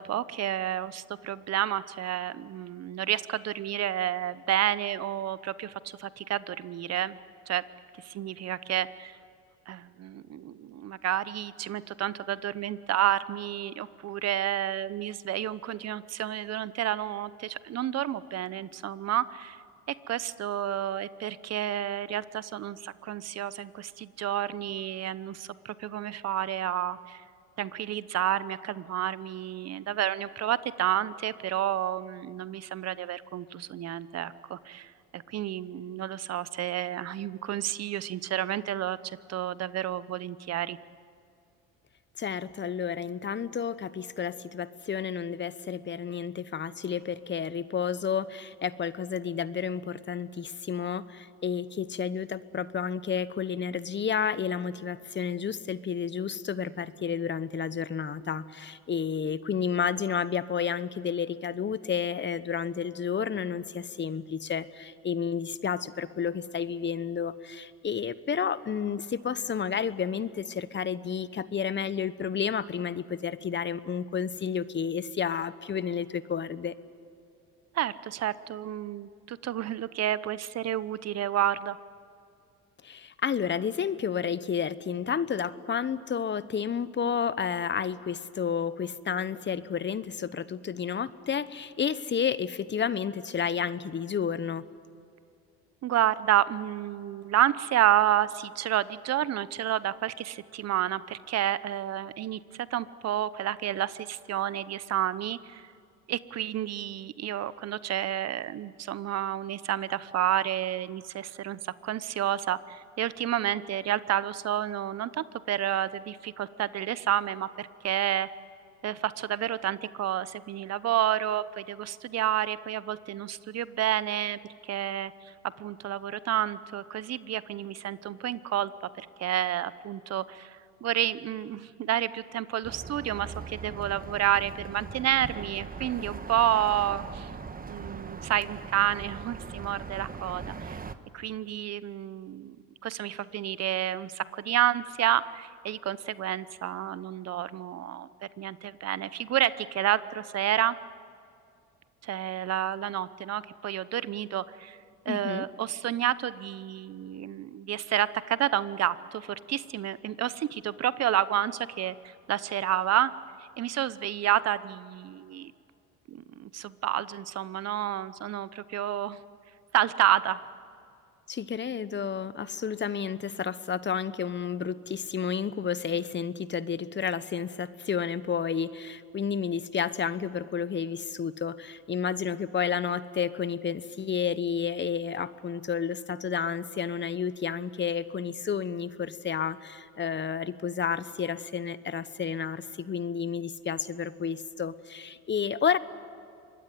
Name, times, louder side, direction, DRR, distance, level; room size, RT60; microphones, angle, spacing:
voice 1, 0.0-7.2 7.5-7.6 8.0-9.2 9.7-19.6 20.1-27.2 27.6-40.8 77.7-81.8 95.8-102.4 102.7-105.7 106.1-118.3 118.8-128.7 129.0-137.3 137.7-140.8 141.1-142.6 142.8-148.1 148.4-150.8 152.0-154.8 155.1-163.1 163.4-165.5 166.1-169.2 169.7-170.4, right 12 dB, 55° right, 17 dB, 0.9 m, -30 dB
voice 2, 42.2-76.7 82.8-94.6 155.1-155.4 171.3-195.8, left 7 dB, 35° left, 16 dB, 1.0 m, -31 dB
sound 1, 132.6-141.0, right 5 dB, 30° right, 1.3 m, -40 dB
25.0 x 20.5 x 9.3 m, 2.4 s
supercardioid pair, 75°, 31 cm